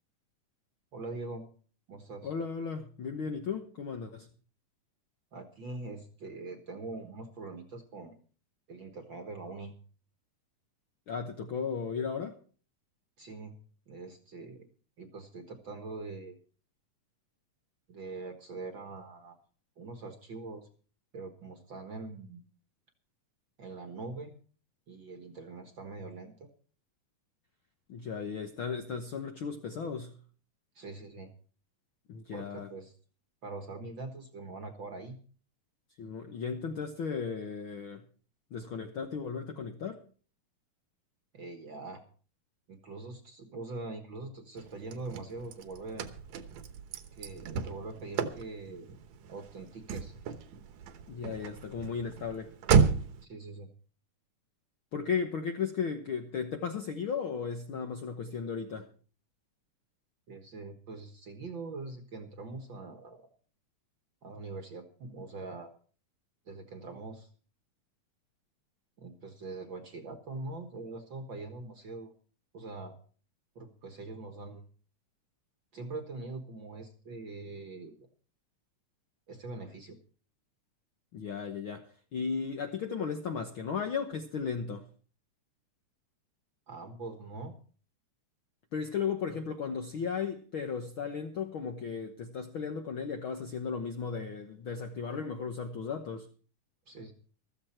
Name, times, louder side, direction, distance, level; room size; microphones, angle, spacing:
voice 1, 0.9-1.4 1.9-2.3 5.3-8.2 8.7-9.8 13.2-13.5 13.9-14.7 15.0-16.4 17.9-19.4 19.8-20.7 21.1-22.4 23.6-24.3 24.9-26.5 30.7-31.3 32.3-32.9 33.4-35.2 41.3-42.0 42.7-46.1 47.1-48.9 49.3-50.1 53.2-53.7 60.3-63.3 64.2-65.7 66.5-67.3 69.0-72.1 72.5-73.0 73.5-74.7 75.7-78.0 79.3-80.0 86.7-87.6 96.9-97.1, right 3 dB, 50° right, 1.6 m, -43 dB
voice 2, 2.2-4.3 11.1-12.4 27.9-30.1 32.1-32.7 36.0-38.0 38.5-40.0 51.1-52.5 54.9-58.9 81.1-84.8 88.7-96.3, left 6 dB, 65° left, 1.3 m, -35 dB
Car / Slam, 44.6-53.3, right 6 dB, 65° right, 2.1 m, -32 dB
14.5 x 14.0 x 4.4 m
omnidirectional pair, 3.7 m